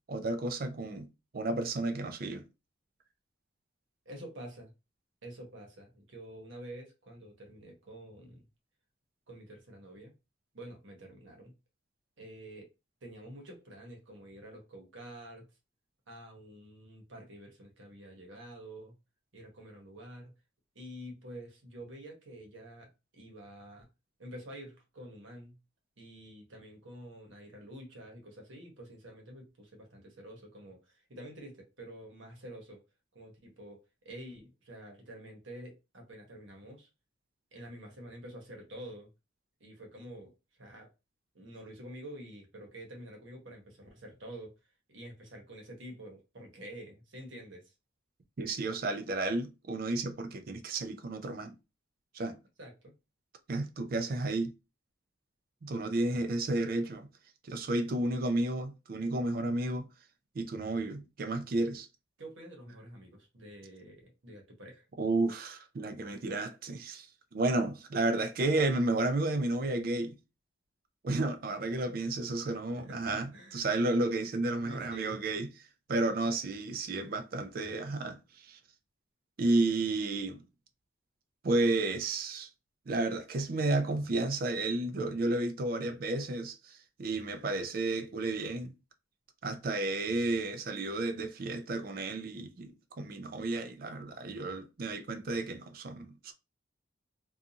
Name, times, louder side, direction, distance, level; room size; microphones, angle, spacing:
voice 1, 0.1-1.1 1.3-2.4 48.4-51.6 52.1-52.4 53.5-54.5 55.6-57.1 57.4-59.9 60.4-61.9 65.0-67.1 67.3-70.2 71.0-75.5 75.9-78.6 79.4-80.4 81.4-82.5 82.9-88.7 89.4-96.3, right 2 dB, 45° right, 0.4 m, -32 dB
voice 2, 4.0-4.7 5.2-8.4 9.3-10.1 10.5-11.5 12.2-12.7 13.0-15.5 16.1-18.9 19.3-20.3 20.7-23.9 24.2-25.5 26.0-32.8 33.1-36.9 37.5-39.1 39.6-40.3 40.6-40.9 41.3-44.5 44.9-47.7 52.6-52.9 62.2-64.9 72.7-73.6 74.6-75.1, right 1 dB, 75° right, 1.0 m, -48 dB
2.6 x 2.3 x 2.7 m
head